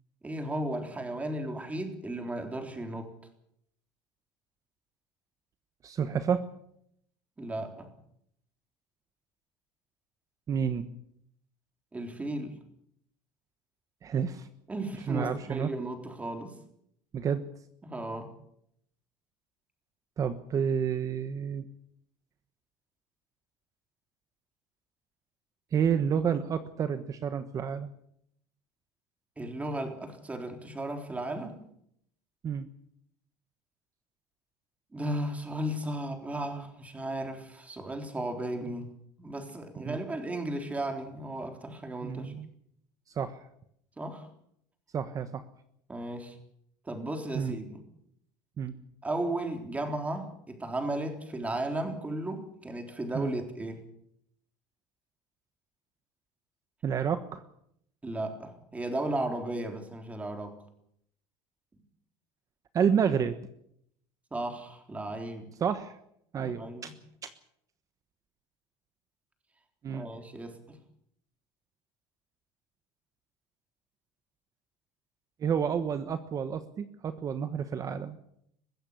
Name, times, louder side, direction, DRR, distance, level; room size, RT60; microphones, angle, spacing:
voice 1, 0.2-3.1 7.4-7.9 11.9-12.6 14.7-16.6 17.8-18.3 29.4-31.5 34.9-38.8 39.2-42.3 44.0-44.3 45.9-46.4 46.9-47.8 49.0-53.8 58.0-60.5 64.3-65.5 66.4-66.9 69.9-70.8, right 1 dB, 10° right, 5 dB, 3.7 m, -35 dB
voice 2, 5.8-6.5 10.5-10.8 14.0-14.5 15.1-15.7 17.1-17.5 20.2-21.6 25.7-27.9 32.4-32.7 39.9-40.0 42.0-42.5 43.2-43.4 44.9-45.4 47.3-47.5 48.6-48.7 53.1-53.3 56.8-57.4 62.7-63.4 65.6-65.9 66.3-66.9 67.2-67.3 69.8-70.1 75.4-78.2, right 7 dB, 30° right, 10 dB, 1.2 m, -29 dB
21.5 x 15.5 x 8.4 m, 0.73 s
cardioid pair, 150°, 11 cm